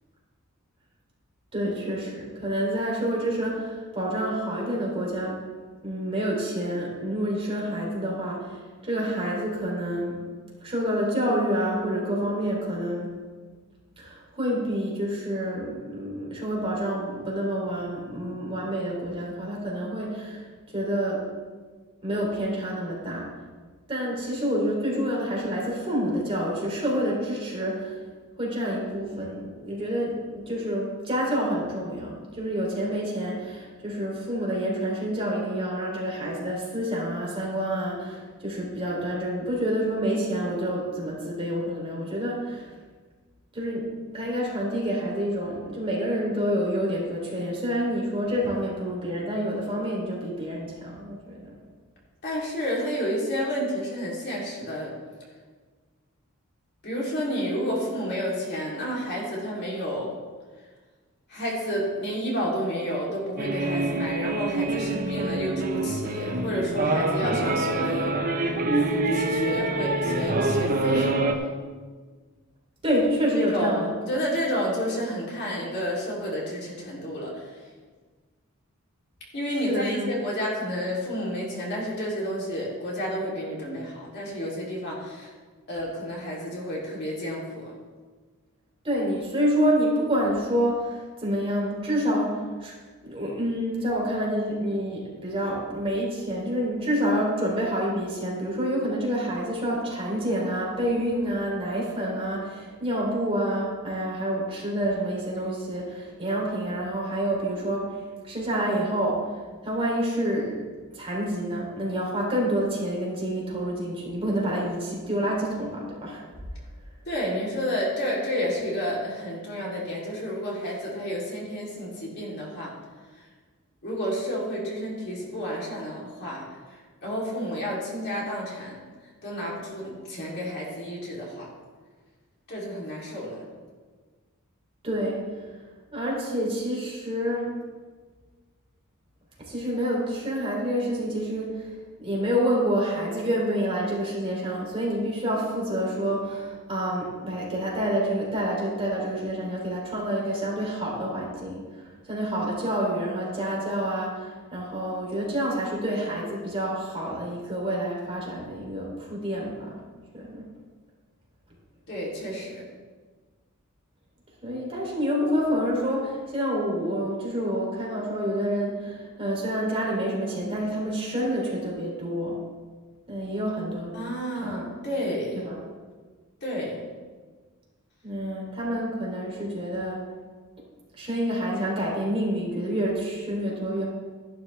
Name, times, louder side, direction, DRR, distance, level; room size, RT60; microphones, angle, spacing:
voice 1, 1.5-5.4 5.8-10.2 10.6-13.2 14.0-20.5 20.7-21.3 22.0-23.3 23.9-28.0 28.4-42.7 43.5-51.5 72.8-73.9 79.6-80.1 88.8-92.7 93.0-109.3 109.6-116.2 134.8-135.5 135.9-137.5 139.4-141.7 142.0-159.8 160.1-160.5 164.4-172.4 173.1-173.9 174.4-174.6 175.3-175.6 178.0-180.0 181.0-183.9, equal, 25° right, -3 dB, 3.2 m, -28 dB
voice 2, 52.2-54.9 56.8-60.1 61.3-68.6 68.9-71.1 73.5-77.6 79.3-85.3 85.7-87.7 117.0-122.7 123.1-123.3 123.8-131.5 132.5-133.5 161.9-162.6 173.9-175.4 176.4-176.8, equal, 50° left, -4 dB, 3.3 m, -30 dB
sound 1, 63.4-71.3, right 2 dB, 40° right, 1.0 m, -26 dB
13.5 x 11.5 x 3.4 m, 1.4 s
head